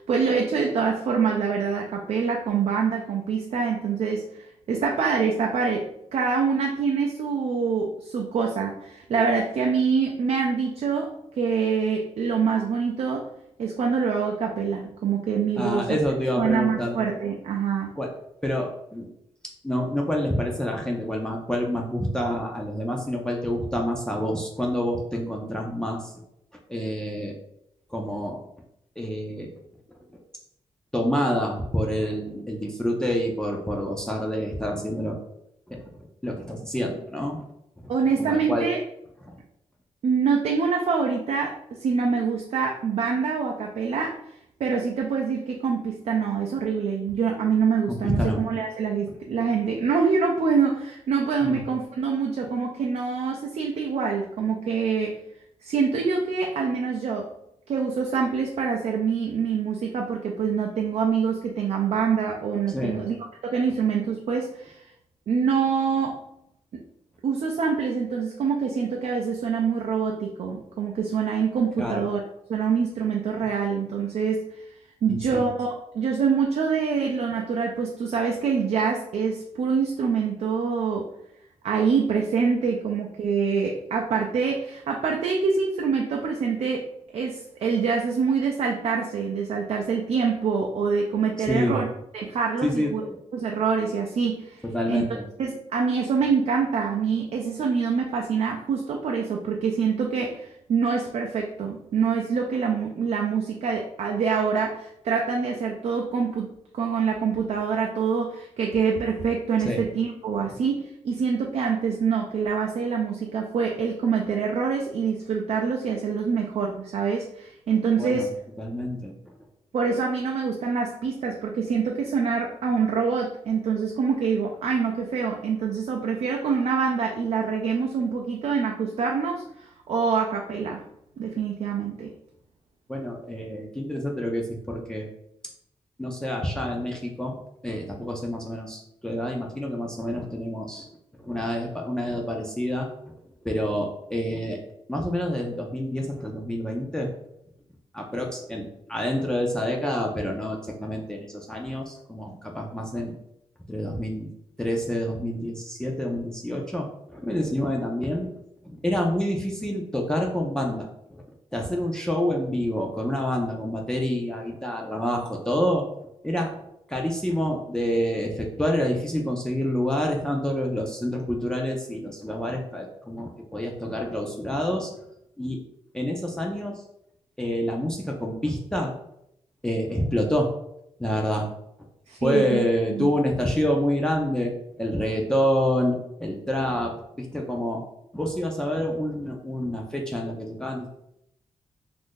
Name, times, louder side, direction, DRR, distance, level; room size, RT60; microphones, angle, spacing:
voice 1, 0.0-11.1 11.4-13.3 13.6-16.0 16.4-17.9 37.9-38.8 40.0-44.2 44.6-55.2 55.6-57.3 57.7-63.2 63.4-64.8 65.3-66.2 67.2-72.2 72.5-74.6 75.0-81.1 81.6-86.9 87.1-91.9 92.1-93.0 93.3-95.0 95.4-118.3 119.7-130.8 131.2-132.1 182.1-182.6 182.9-183.1, right 5 dB, 65° right, 0 dB, 0.4 m, -25 dB
voice 2, 15.6-17.0 18.0-18.1 18.4-19.1 19.6-26.1 26.7-27.3 27.9-28.4 29.0-29.5 30.9-35.2 35.7-35.8 36.2-37.4 37.8-37.9 38.2-38.7 39.3-39.4 47.9-48.4 51.4-51.6 62.7-63.0 71.8-72.1 75.1-75.5 91.4-91.8 92.6-93.2 94.7-95.2 109.6-109.8 118.0-118.3 118.6-119.1 132.9-135.1 136.0-137.4 137.6-140.9 141.2-143.1 143.4-144.6 144.9-147.1 147.9-153.1 153.7-154.3 154.6-158.3 158.6-161.2 161.5-165.8 166.2-166.5 166.9-174.9 175.4-175.6 175.9-176.8 177.4-178.9 179.6-180.5 181.0-181.5 182.2-184.5 184.8-187.8 188.1-191.0, equal, 5° left, 0 dB, 0.4 m, -27 dB
2.6 x 2.5 x 3.6 m, 0.78 s
wide cardioid pair, 130°, 12 cm